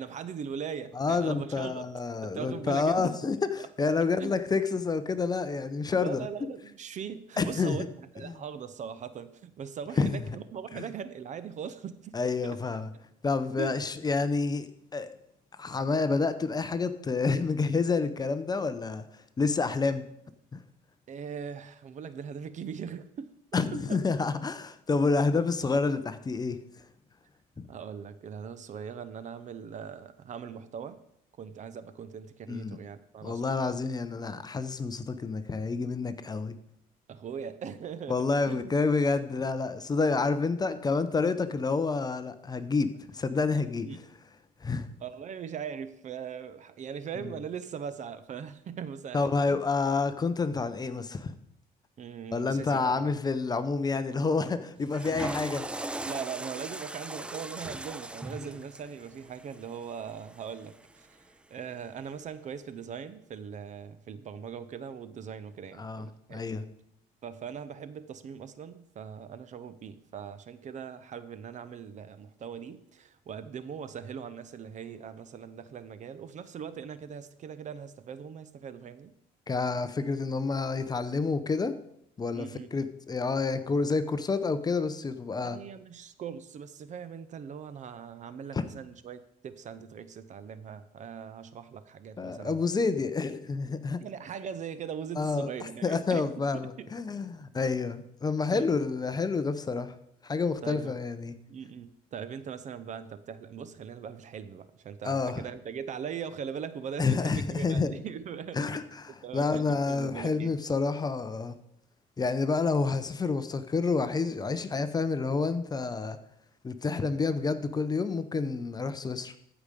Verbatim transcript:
انا محدد الولايه اه يعني، ده انا انت بشلط، انت ده واخد انت بالك اه انت؟ يعني لو جات لك تكساس او كده لا يعني مش لا لا هرضى. لا لا مش فيه. بص هو انا لا هرضى الصراحه، بس اروح هناك، اول ما اروح هناك هنقل عادي خالص. ايوه فاهم. طب إيش- يعني آه، حماية بدأت بأي حاجة ت- مجهزة للكلام ده ولا لسه أحلام؟ ايه بقول لك ده الهدف الكبير. طب والأهداف الصغيرة اللي تحتيه إيه؟ هقول لك الهدف الصغيره ان انا اعمل آه، هعمل محتوى، كنت عايز ابقى كونتنت كريتور مم. يعني بمعنى والله صح. العظيم يعني أنا حاسس من صوتك إنك هيجي منك قوي. اخويا. والله بتكلم بجد، لا لا صوتك عارف أنت كمان طريقتك اللي هو، لا هتجيب صدقني هتجيب. والله مش عارف آه، يعني فاهم انا لسه بسعى طب فمسهل. هيبقى كونتنت عن إيه مثلا؟ أمم، ولا بص يا أنت سيدي، عامل في العموم يعني اللي هو يبقى في أي حاجة؟ لا لا ما هو لازم يبقى في عندي محتوى ان انا اقدمه، فانا لازم مثلا يبقى في حاجه اللي هو هقول لك آه، انا مثلا كويس في الديزاين في ال- في البرمجه وكده والديزاين وكده يعني كل اه الحاجات دي. ايوه. ف- فانا بحب التصميم اصلا، فانا شغوف بيه، فعشان كده حابب ان انا اعمل محتوى ليه واقدمه واسهله على الناس اللي هي مثلا داخله المجال، وفي نفس الوقت انا كده هست... كده كده انا هستفاد وهم هيستفادوا، فاهمني؟ كفكرة ان هم يتعلموا وكده، ولا م-م. فكرة اه يعني كور- زي كورسات او كده بس لا تبقى. هي مش كورس بس، فاهم انت اللي هو انا هعمل لك مثلا شويه تيبس اند تريكس تتعلمها، آه، هشرح لك حاجات ابو مثلا زيد يعني. كده، يعني حاجه زي كده وزيد اه الصغير يعني. فاهمك. ايوه طب ما حلو ال- حلو ده بصراحة حاجة مختلفة طيب. يعني. م-م. طيب انت مثلا بقى انت بتحلم، بص خلينا بقى في الحلم بقى عشان انت انت كده اه انت جيت عليا وخلي بالك وبدات قلت فكره عندي. انت لا بتحلم انا تعمل ايه؟ احكي حلمي لي. بصراحة يعني بقى لو هسافر مستقر واعيش اعيش حياة فاهم اللي هو انت اللي بتحلم بيها بجد كل يوم، ممكن اروح سويسرا.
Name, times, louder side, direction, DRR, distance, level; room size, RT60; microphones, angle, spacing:
voice 1, 0.0-1.9 2.2-3.1 4.2-4.4 6.0-7.9 8.1-12.2 12.4-12.6 13.6-13.8 21.1-23.3 23.7-24.0 27.7-31.0 31.4-33.5 37.1-38.7 43.8-44.0 45.0-49.6 52.0-53.1 56.0-66.6 67.2-79.1 82.3-82.8 85.4-92.6 94.0-96.2 96.5-96.9 98.5-98.7 100.6-100.9 101.5-108.8 109.1-110.5, right 7 dB, 45° right, 14 dB, 0.7 m, -40 dB
voice 2, 1.0-6.3 7.4-7.8 8.3-8.4 10.0-10.2 10.8-10.9 12.1-12.9 13.2-15.1 15.6-19.0 19.4-20.1 20.5-20.6 23.5-26.6 27.6-27.7 32.5-32.8 33.2-36.5 38.1-44.0 44.6-44.9 47.2-47.3 49.1-51.3 52.3-55.6 65.8-66.6 79.5-81.7 82.2-85.6 88.5-88.6 92.2-94.0 95.2-95.5 95.8-99.9 100.2-101.3 105.0-105.4 107.0-107.9 108.5-111.5 112.2-116.2 116.6-119.3, left 4 dB, 25° left, 12 dB, 0.7 m, -29 dB
Water / Toilet flush, 54.8-61.0, right 1 dB, 5° right, 0.3 m, -39 dB
13.5 x 5.1 x 5.1 m, 0.74 s
cardioid pair, 110°, 17 cm